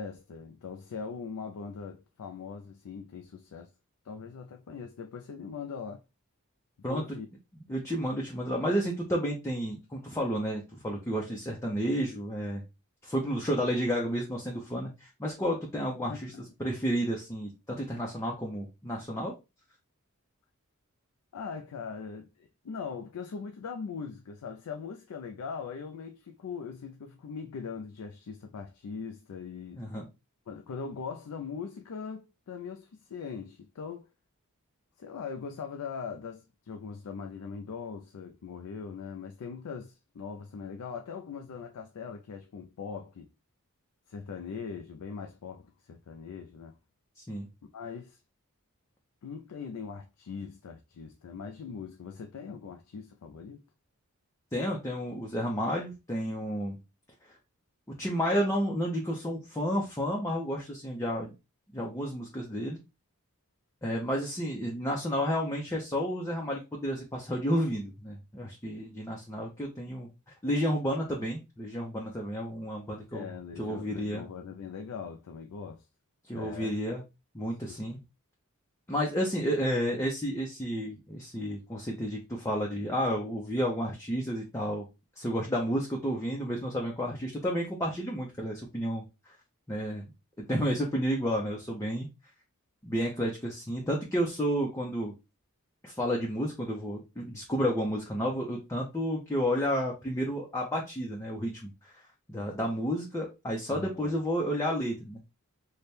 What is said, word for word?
festa. Então, se é uma banda famosa, assim, tem sucesso, talvez eu até conheça. Depois você me manda lá. Pronto, eu te mando, eu te mando lá. Mas assim, tu também tem, como tu falou, né? Tu falou que gosta de sertanejo, é, foi pro show da Lady Gaga mesmo, não sendo fã, né? Mas qual tu tem algum artista preferido, assim, tanto internacional como nacional? Ah, cara, não, porque eu sou muito da música, sabe? Se a música é legal, aí eu meio que fico, eu sinto que eu fico migrando de artista para artista e Aham. quando quando eu gosto da música, pra mim é o suficiente. Então, sei lá, eu gostava da, das, de algumas da Marília Mendonça, que morreu, né? Mas tem muitas novas também legal, até algumas da Ana Castela, que é tipo um pop sertanejo, bem mais pop do que sertanejo, né? Sim. Mas não tem nenhum artista, artista, é mais de música. Você tem algum artista favorito? Tenho, tenho o Zé Ramalho, tenho. O Tim Maia, eu não, não digo que eu sou um fã, fã, mas eu gosto assim de, a- de algumas músicas dele. É, mas assim, nacional realmente é só o Zé Ramalho que poderia ser passar o dia ouvindo, né? Eu acho que de nacional que eu tenho. Legião Urbana também. Legião Urbana também é uma banda que eu, É, que eu Legião, Legião ouviria, Urbana é bem legal, eu também gosto. que eu É, ouviria muito assim. Mas assim, é, é, esse, esse, esse conceito aí de que tu fala de ah, eu ouvi algum artista e tal. Se eu gosto da música, eu tô ouvindo, mesmo não sabendo qual artista, eu também compartilho muito, cara, essa opinião, né? Eu tenho essa opinião igual, né? Eu sou bem, bem eclético assim. Tanto que eu sou, quando fala de música, quando eu vou eu descubro alguma música nova, eu tanto que eu olho a- primeiro a batida, né? O ritmo da, da música, aí só sim. depois eu vou olhar a letra, né?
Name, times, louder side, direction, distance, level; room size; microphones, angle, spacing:
voice 1, 0.0-3.7 4.1-6.0 6.8-7.3 16.1-16.5 21.3-29.8 30.5-34.1 35.0-43.3 44.1-46.8 47.7-48.2 49.2-53.6 73.1-75.8 76.3-76.7 77.7-77.8 103.7-104.1, left 5 dB, 90° left, 0.4 m, -41 dB
voice 2, 7.7-12.6 13.0-16.3 16.6-17.5 17.8-19.3 29.8-30.1 47.3-47.5 54.5-56.8 58.0-61.3 61.7-62.8 63.8-70.1 70.4-73.3 73.6-74.2 76.3-77.0 77.3-78.0 78.9-84.9 85.2-89.0 89.7-90.1 90.5-92.1 92.8-95.1 95.8-101.7 102.3-105.2, equal, 15° left, 0.6 m, -31 dB
3.3 x 2.2 x 4.1 m
head